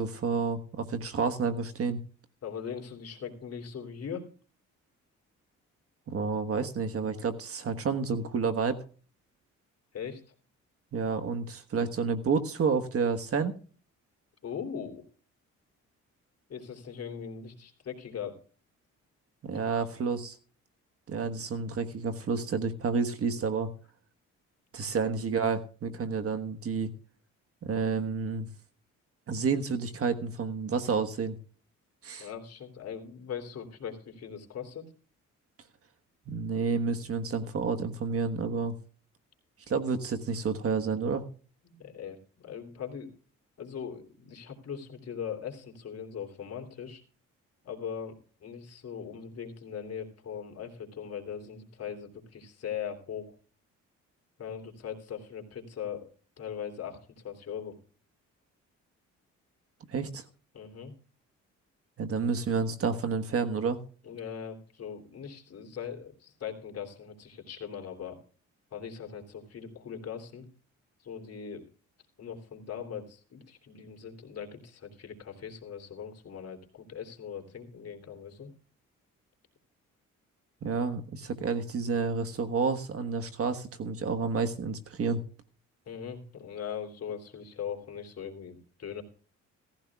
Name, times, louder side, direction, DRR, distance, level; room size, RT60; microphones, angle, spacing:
voice 1, 0.0-2.0 6.1-8.8 10.9-13.5 19.4-20.4 21.1-23.7 24.7-26.9 27.6-28.5 29.3-31.4 32.0-32.3 36.3-38.7 39.7-41.2 59.9-60.2 62.0-63.8 80.6-85.2, right 5 dB, 50° right, 8 dB, 1.4 m, -30 dB
voice 2, 2.4-4.3 9.9-10.2 14.4-15.0 16.5-18.4 19.6-19.9 25.0-25.1 32.2-34.9 41.6-43.1 43.6-47.0 47.6-53.3 54.4-56.1 56.4-57.8 60.5-60.9 64.0-68.2 68.7-70.5 71.0-71.6 72.2-78.5 85.8-89.0, left 7 dB, 55° left, 3 dB, 3.0 m, -40 dB
17.0 x 15.0 x 2.3 m, 0.40 s
cardioid pair, 90°, 30 cm